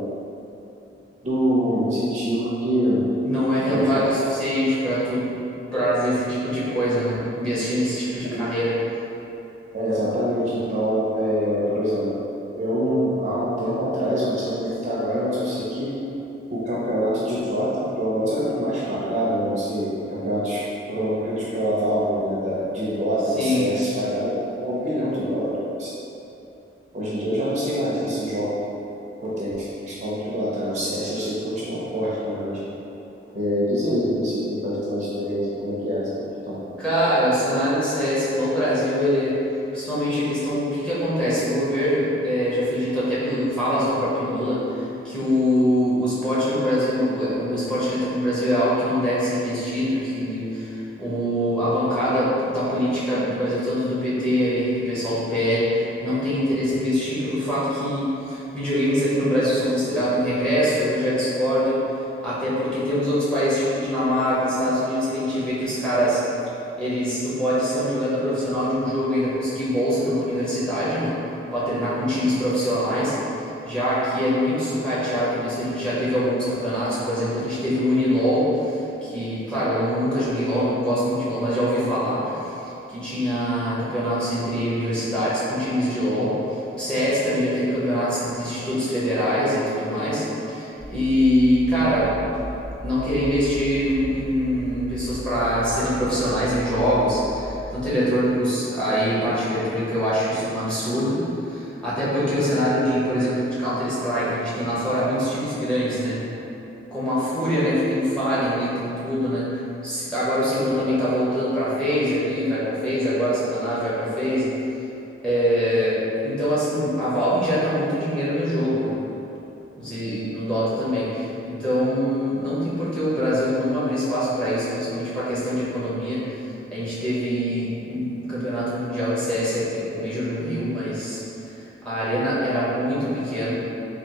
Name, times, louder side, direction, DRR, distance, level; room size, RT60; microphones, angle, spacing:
voice 1, 1.2-3.0 3.7-4.0 8.3-8.4 9.7-12.1 12.5-15.9 16.5-17.7 18.0-20.6 20.9-24.3 24.6-25.9 26.9-28.5 29.2-32.6 33.3-36.1 36.5-36.6, equal, 40° right, -7 dB, 0.5 m, -25 dB
voice 2, 3.2-5.3 5.7-8.8 23.4-23.7 36.8-39.4 39.7-61.8 62.2-66.2 66.8-71.2 71.5-92.1 92.8-106.2 106.9-114.5 115.2-119.0 119.8-133.5, equal, 5° left, -11 dB, 0.8 m, -24 dB
sound 1, 90.8-97.9, equal, 55° left, 1.3 m, -37 dB
3.4 x 2.3 x 2.8 m, 2.9 s
head